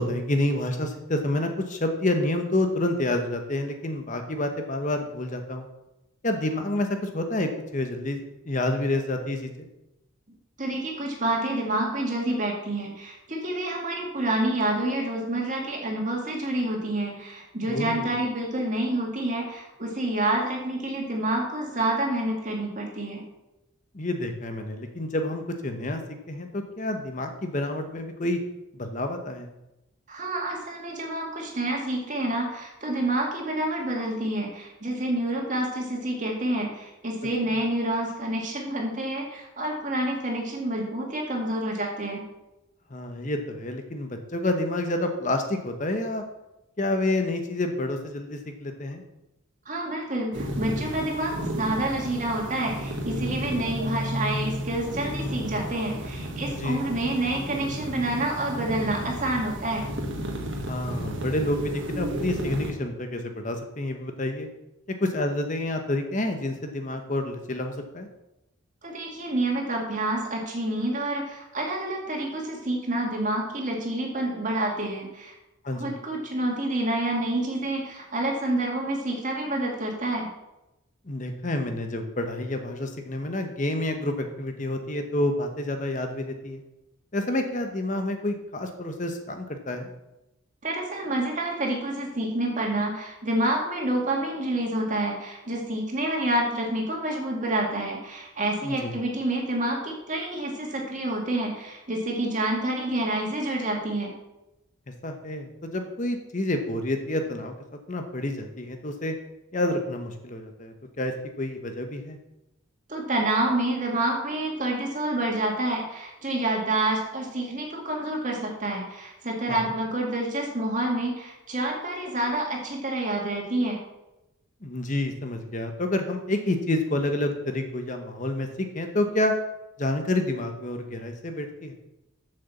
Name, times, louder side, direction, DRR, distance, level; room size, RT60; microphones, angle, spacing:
voice 1, 0.0-5.7 6.2-9.7 17.7-18.1 23.9-26.0 26.3-28.4 28.7-29.5 42.9-46.2 46.8-49.0 56.5-56.9 60.7-64.5 65.0-68.1 75.6-75.9 81.1-86.6 87.1-89.9 98.6-98.9 105.0-107.5 107.9-109.1 109.5-112.2 119.5-119.6 124.6-129.3 129.8-131.7, left 1 dB, 35° left, 6 dB, 0.9 m, -28 dB
voice 2, 10.6-23.2 30.1-42.2 49.7-59.8 68.8-75.3 75.8-80.3 90.6-104.1 112.9-123.8, right 1 dB, 35° right, 0 dB, 2.3 m, -28 dB
sound 1, 50.3-62.7, equal, 60° right, 1.5 m, -33 dB
7.9 x 6.7 x 7.1 m, 0.93 s
head